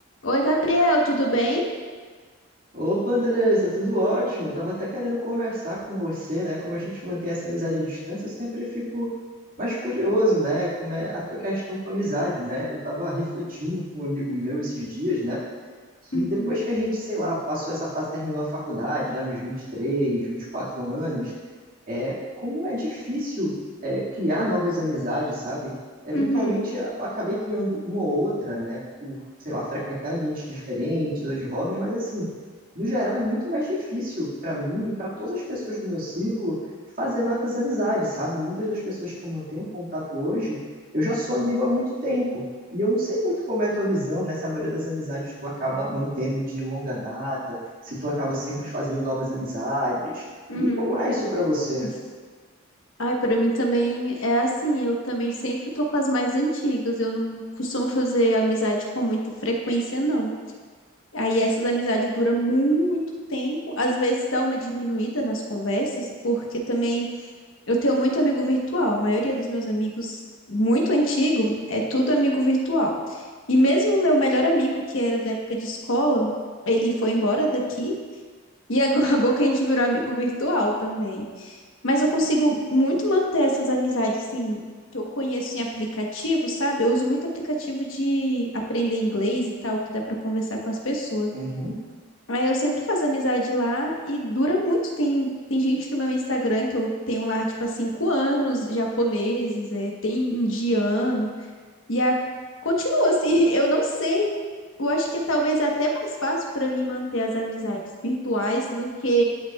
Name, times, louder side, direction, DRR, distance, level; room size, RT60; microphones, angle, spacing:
voice 1, 0.2-1.7 16.1-16.6 26.1-26.6 50.5-50.9 53.0-60.3 61.1-63.0 63.3-67.1 67.7-70.2 70.5-76.3 76.7-77.9 78.7-81.6 81.8-84.6 84.9-91.3 92.3-101.3 101.9-102.2 102.6-104.3 104.8-109.2, equal, 75° left, 0 dB, 1.1 m, -24 dB
voice 2, 2.7-9.1 9.6-15.4 16.1-21.3 21.9-25.7 26.0-29.2 29.4-32.3 32.7-36.6 37.0-40.6 40.9-42.4 42.7-50.2 50.5-51.9 91.3-91.8, equal, 45° right, -7 dB, 1.9 m, -27 dB
11.5 x 5.7 x 2.3 m, 1.5 s
head